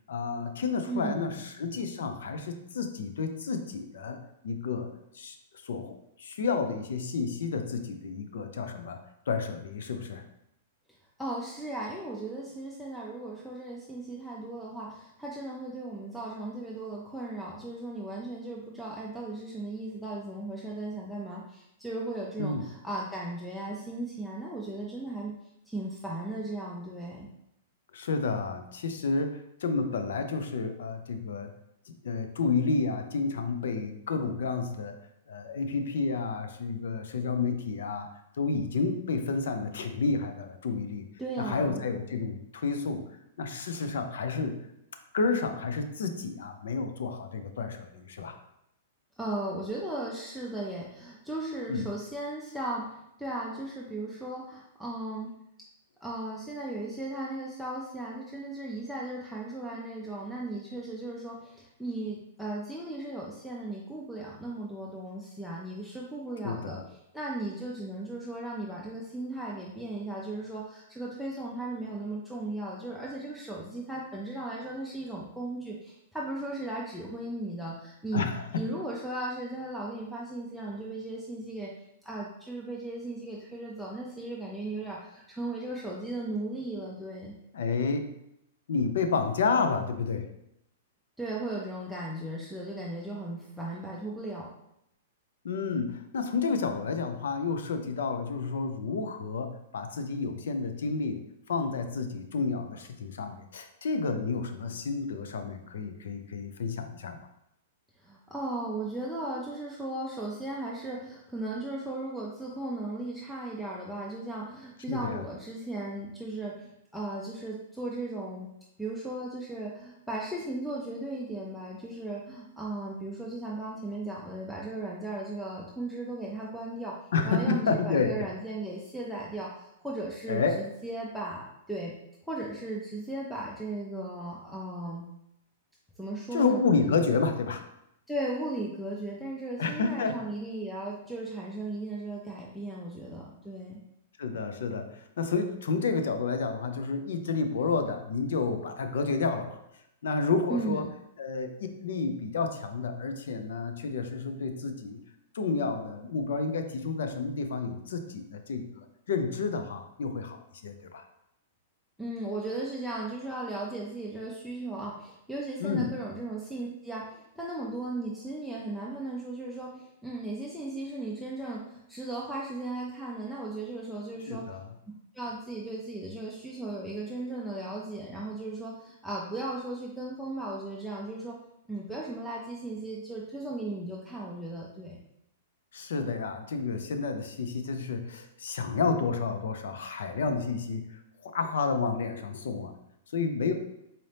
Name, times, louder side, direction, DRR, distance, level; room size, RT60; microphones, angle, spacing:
voice 1, 0.1-4.2 4.4-4.9 5.1-5.4 5.6-5.9 6.2-9.0 9.3-10.2 22.4-22.6 27.9-31.5 31.9-34.9 35.3-38.1 38.4-41.0 41.4-43.0 43.4-44.6 45.1-48.4 51.7-51.9 66.4-66.8 78.1-78.6 87.5-88.1 88.7-90.3 95.4-101.2 101.5-107.2 114.9-115.2 127.1-128.1 130.3-130.6 136.3-137.6 139.6-140.1 144.2-144.9 145.2-149.6 150.0-150.8 151.2-151.5 151.8-155.0 155.3-161.0 165.6-165.9 174.3-174.6 185.7-190.8 191.2-192.8 193.1-193.5, left 4 dB, 80° left, 7 dB, 0.5 m, -30 dB
voice 2, 0.9-1.4 11.2-25.4 25.7-27.3 41.2-41.8 49.2-55.4 56.0-78.3 78.5-81.7 82.0-87.4 91.2-94.5 108.0-118.5 118.8-126.9 127.2-131.9 132.2-135.1 136.0-136.6 138.1-143.8 150.5-150.9 162.0-174.5 175.1-181.3 181.7-185.0, right 2 dB, ahead, -4 dB, 0.4 m, -36 dB
4.1 x 2.7 x 3.3 m, 0.80 s
hypercardioid pair, 155°, 0 cm